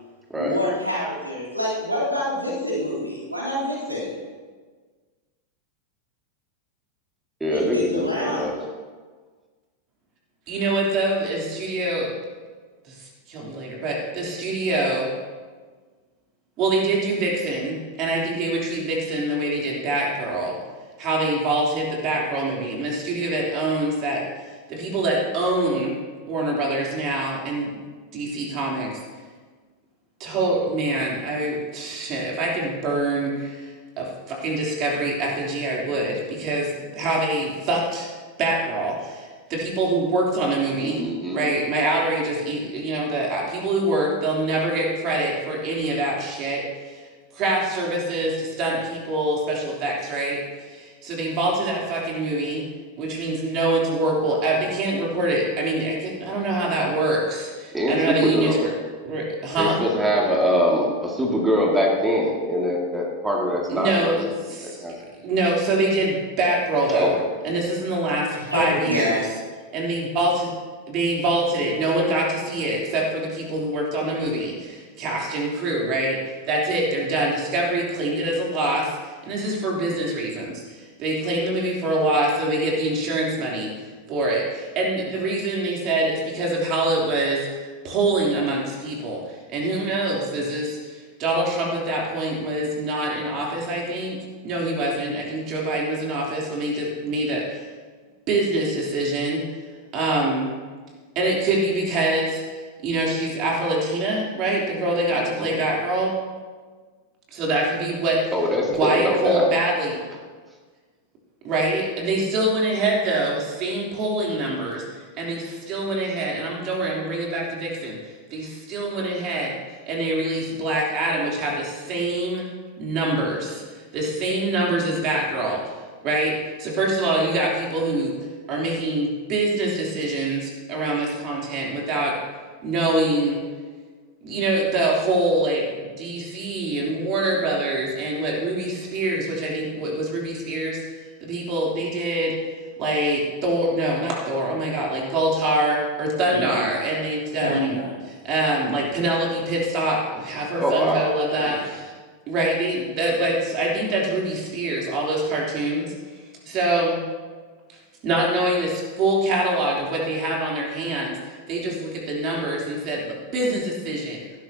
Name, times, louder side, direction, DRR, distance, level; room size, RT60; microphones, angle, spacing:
voice 1, 0.3-4.1 7.4-8.5 68.3-69.3 146.3-146.7 147.4-147.9 151.4-151.6, left 1 dB, 85° right, -6 dB, 3.4 m, -26 dB
voice 2, 7.4-8.5 40.8-41.4 57.7-58.7 59.6-64.2 64.6-64.9 66.9-67.2 105.1-105.5 108.3-109.5 150.6-151.1, equal, 10° right, -1 dB, 2.1 m, -23 dB
voice 3, 10.5-12.1 12.8-15.1 16.6-20.6 21.0-24.2 24.7-26.0 26.3-27.8 28.1-29.0 30.2-38.1 38.4-41.0 41.3-47.0 47.3-52.6 53.0-58.7 59.0-59.8 63.7-64.8 65.2-67.2 67.4-69.3 69.7-70.5 70.9-76.2 76.4-94.2 94.4-97.7 98.3-99.4 99.9-100.5 101.1-102.4 102.8-106.1 107.3-108.2 108.7-110.0 111.4-119.5 119.8-122.5 122.8-125.6 126.0-128.1 128.5-132.2 132.6-133.4 134.2-142.4 142.8-147.7 148.2-151.8 152.3-155.9 156.4-157.0 158.0-164.2, right 2 dB, 35° right, -2 dB, 3.3 m, -25 dB
18.0 x 12.0 x 2.9 m, 1.4 s
figure-of-eight pair, 90°, 0 cm